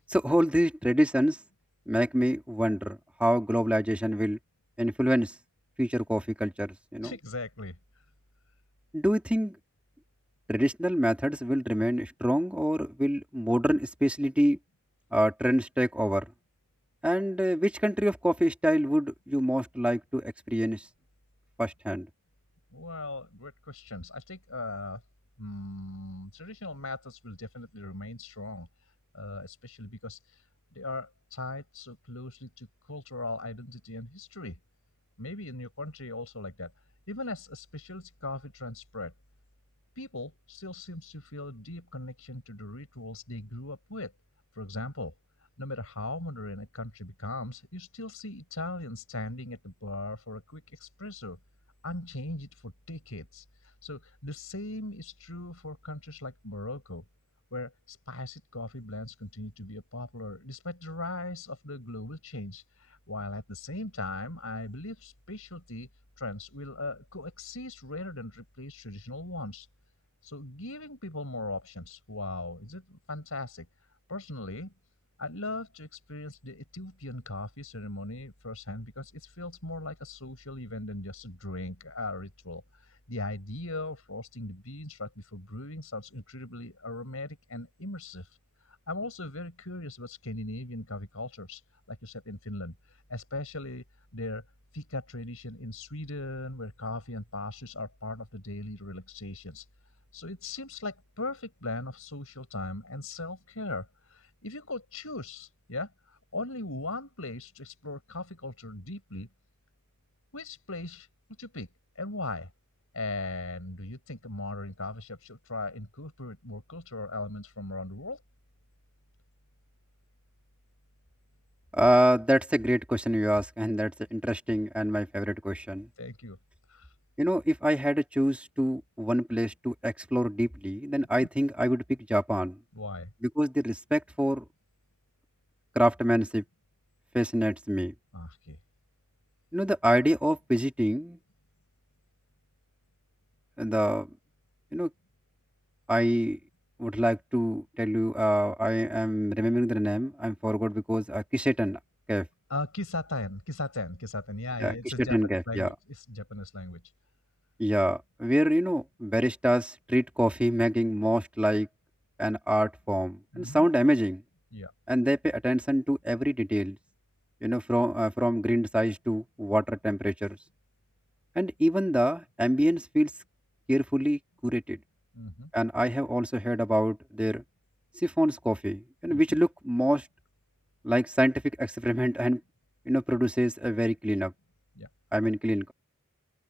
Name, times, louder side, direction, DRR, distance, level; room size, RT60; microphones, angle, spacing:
voice 1, 0.1-1.4 1.9-4.4 4.8-5.3 5.8-7.1 8.9-9.6 10.5-14.6 15.1-16.3 17.0-20.8 21.6-22.1 121.7-125.9 127.2-132.6 133.2-134.4 135.8-136.4 137.1-137.9 139.5-141.2 143.6-144.1 144.7-144.9 145.9-146.4 146.8-151.8 152.1-152.3 154.6-155.7 157.6-161.7 162.2-164.2 164.9-166.8 167.4-170.4 171.4-173.1 173.7-174.8 175.5-177.4 178.0-180.1 180.8-182.4 182.9-184.3 185.1-185.7, equal, 5° right, 3.3 m, -26 dB
voice 2, 7.0-7.8 22.7-25.0 25.4-30.5 30.7-34.6 35.2-36.7 37.1-39.1 40.0-44.1 44.5-45.1 45.6-51.4 51.8-57.0 57.5-65.9 66.2-69.7 70.2-73.7 74.1-74.7 75.2-91.6 91.9-93.8 94.1-94.4 94.7-99.7 100.1-109.3 110.3-111.1 111.4-111.7 112.0-112.5 112.9-118.2 126.0-126.4 126.7-126.9 132.7-133.1 138.1-138.6 152.5-155.2 155.5-156.8 163.3-163.7 164.5-164.7 175.1-175.5 179.1-179.2 184.8-184.9, left 2 dB, 75° left, 5.7 m, -39 dB
open air
head